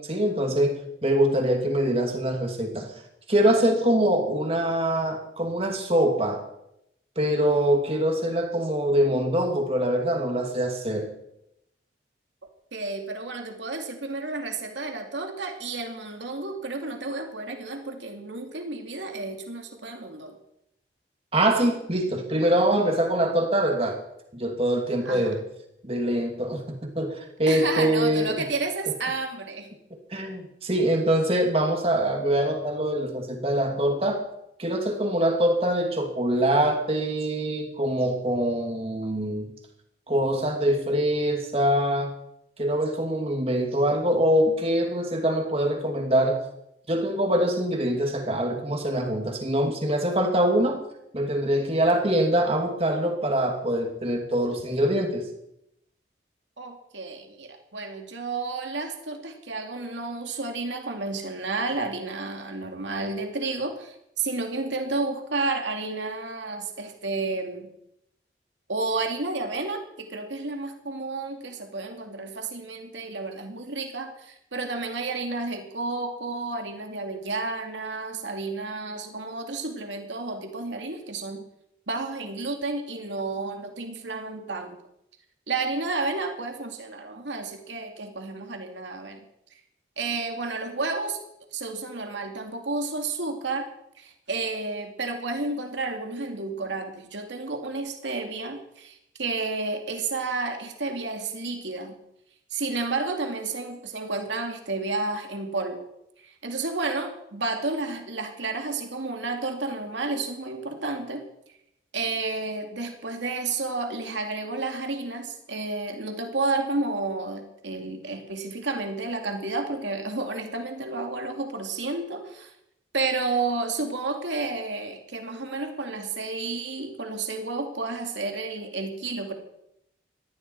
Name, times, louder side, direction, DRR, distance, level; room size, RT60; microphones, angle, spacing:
voice 1, 0.0-2.9 3.3-6.4 7.2-11.1 21.3-24.0 24.3-25.4 25.8-28.4 29.9-34.2 34.6-39.5 40.1-42.1 42.6-46.5 46.9-50.8 51.1-55.3, right 1 dB, 35° right, 3 dB, 2.6 m, -24 dB
voice 2, 12.7-20.4 25.0-25.4 27.5-29.7 56.6-67.7 68.7-81.4 81.9-84.8 85.5-89.2 90.0-91.2 91.5-93.7 94.0-102.0 102.5-105.8 106.2-111.2 111.9-122.5 122.9-129.3, right 3 dB, 90° right, 4 dB, 2.5 m, -31 dB
18.5 x 14.5 x 4.7 m, 0.80 s
head